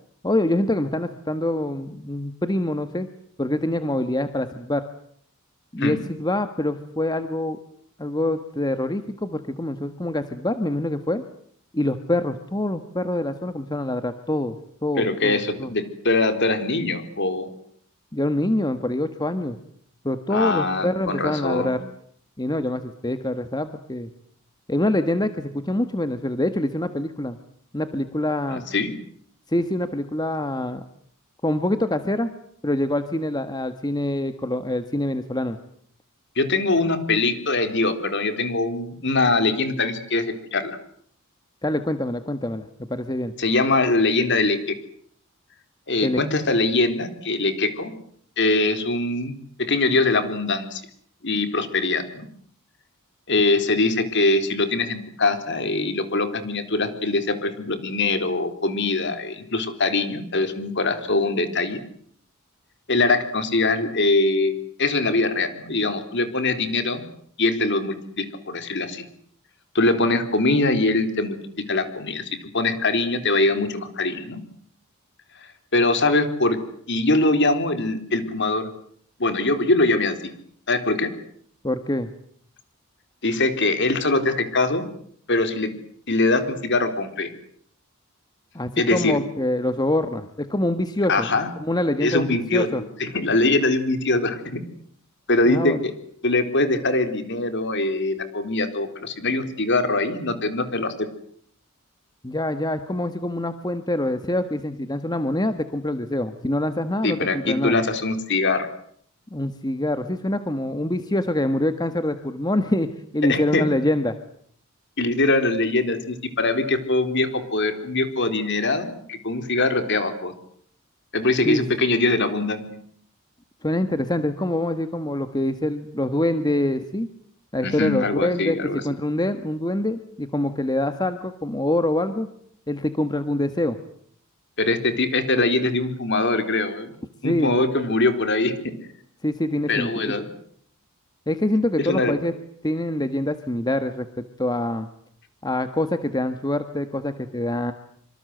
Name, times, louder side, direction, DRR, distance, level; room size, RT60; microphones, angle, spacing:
voice 1, 0.2-3.1 3.4-4.8 5.7-7.6 8.0-11.2 11.7-14.6 14.8-15.7 18.1-19.6 20.0-21.8 22.4-24.1 24.7-27.4 27.7-28.6 29.5-30.8 31.4-32.3 32.6-35.6 41.6-43.3 46.0-46.2 81.6-82.1 88.5-92.8 95.5-95.8 102.2-107.8 109.3-114.1 121.4-121.6 123.6-127.1 127.5-132.3 132.7-133.8 137.2-137.5 139.2-140.1 141.3-142.3 142.6-144.1 144.4-144.9 145.4-147.7, left 1 dB, 20° left, 9 dB, 1.5 m, -25 dB
voice 2, 15.0-17.5 20.3-21.7 28.5-28.9 36.4-40.8 43.4-44.7 45.9-47.9 48.4-50.8 51.2-52.3 53.3-61.8 62.9-64.5 64.8-67.0 67.4-69.1 69.7-71.4 71.7-74.4 75.7-76.6 76.9-78.7 79.2-80.3 80.7-81.1 83.2-84.9 85.3-85.7 86.1-87.3 88.8-89.2 91.1-91.5 92.0-94.6 95.3-95.9 96.2-100.9 107.0-108.7 113.2-113.7 115.0-120.3 121.1-122.6 127.6-128.8 134.6-137.0 137.2-138.5 139.7-140.3 141.8-142.2, left 2 dB, 55° left, 8 dB, 4.0 m, -22 dB
26.5 x 26.0 x 7.9 m, 0.63 s
head